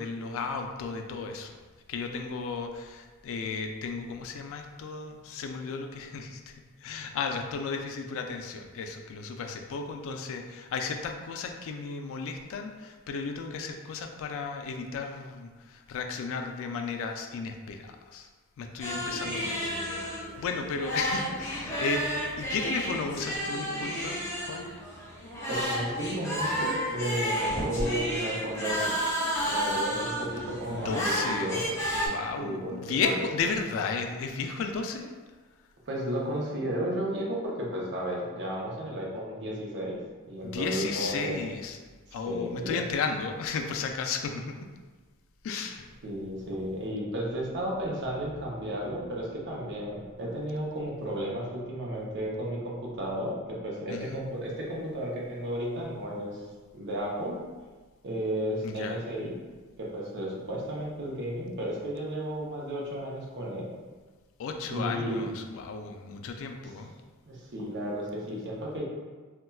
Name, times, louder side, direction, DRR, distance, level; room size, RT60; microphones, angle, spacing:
voice 1, 0.0-1.5 1.9-6.5 6.8-18.3 18.6-24.7 30.7-31.5 31.9-35.1 40.4-41.8 42.1-44.7 45.4-45.8 53.9-54.3 58.6-59.0 64.4-66.9, left 5 dB, 65° left, 5 dB, 0.3 m, -34 dB
sound 1, 18.8-32.1, equal, 10° left, 0.6 m, -31 dB
voice 2, 25.5-29.0 29.4-31.7 32.4-32.7 33.1-33.2 35.9-40.0 40.3-41.4 42.3-42.8 46.0-56.4 56.7-57.4 58.0-59.3 59.8-63.7 64.7-65.3 67.3-68.8, equal, 55° right, -3 dB, 0.7 m, -33 dB
4.1 x 2.2 x 2.3 m, 1.3 s
head